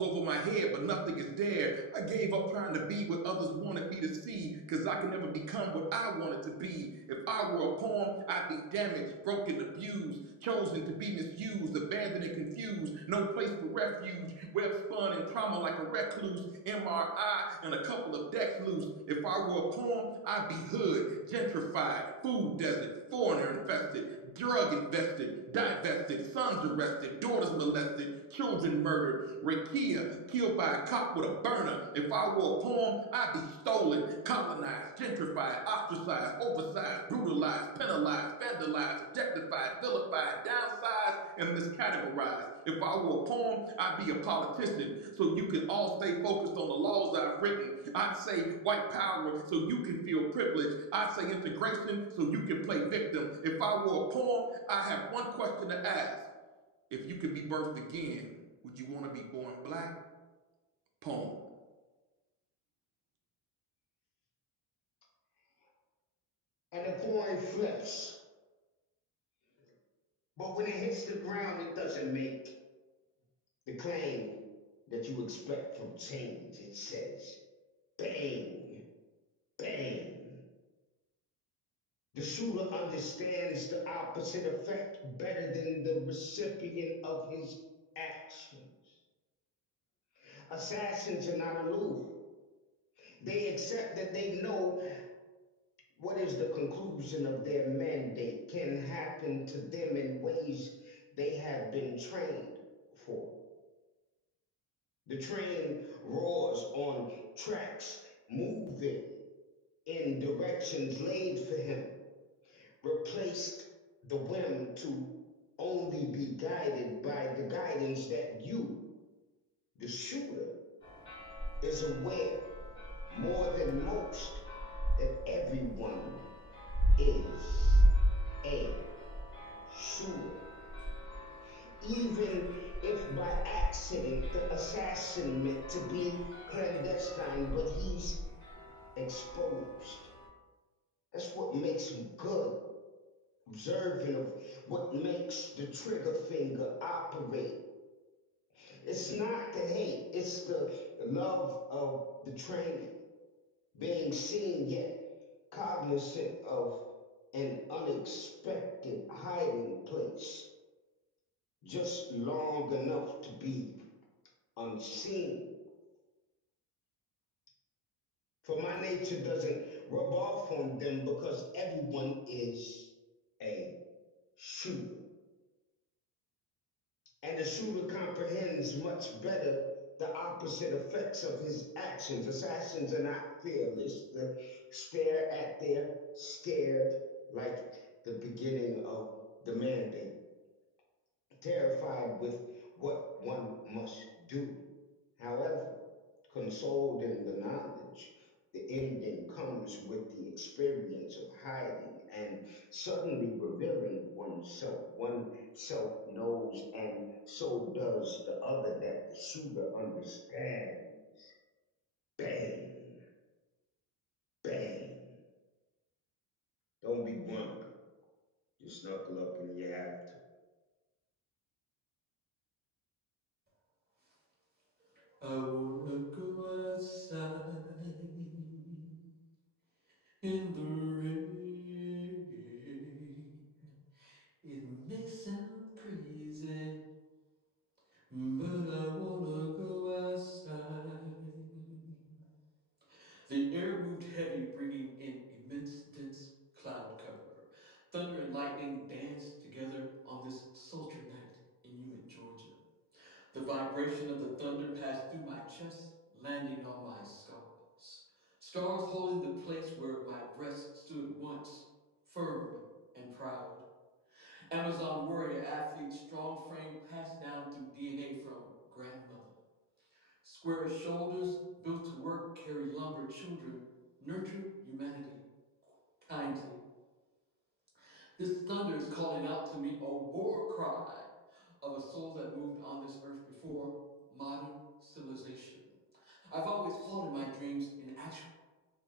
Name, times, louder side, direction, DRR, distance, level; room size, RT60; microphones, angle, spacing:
voice 1, 0.0-56.2 56.9-58.3 58.6-59.9 61.0-61.3, right 4 dB, 60° right, 1 dB, 0.5 m, -33 dB
voice 2, 66.7-68.2 70.4-72.5 73.7-74.4 74.9-77.4 78.0-78.8 79.6-80.4 82.1-87.6 88.0-89.0 90.2-92.1 93.0-95.1 96.0-102.5 103.0-103.3 105.1-109.2 109.9-111.9 112.4-113.7 114.1-115.0 115.6-118.8 119.8-120.5 121.6-122.5 123.1-124.4 125.0-126.2 127.0-127.9 128.4-128.9 129.7-130.4 131.4-138.2 139.0-140.1 141.1-142.6 143.5-147.5 148.5-152.9 153.7-155.0 155.5-156.8 157.3-160.5 161.6-163.7 164.6-165.4 168.4-172.9 173.4-173.7 174.4-175.0 177.2-179.6 180.0-185.9 186.1-187.0 187.3-189.1 189.4-190.1 191.4-194.6 195.2-195.8 196.3-198.3 198.5-207.0 207.3-211.3 212.2-213.0 214.4-215.1 216.8-217.7 218.6-220.2, left 2 dB, 55° left, -1 dB, 0.7 m, -37 dB
sound 1, 120.8-140.3, equal, 10° left, 1.1 m, -35 dB
voice 3, 224.9-229.1 230.2-236.8 237.9-242.4 242.9-246.3 246.5-251.3 251.6-252.6 252.9-257.4 257.8-258.0 258.4-261.6 262.1-262.6 262.9-263.6 264.1-269.2 269.9-273.6 274.0-275.2 276.1-276.6 277.7-281.1 281.3-283.7 284.1-285.7 286.0-288.3, equal, 20° right, -5 dB, 1.0 m, -41 dB
2.6 x 2.1 x 2.2 m, 1.2 s
supercardioid pair, 80°, 46 cm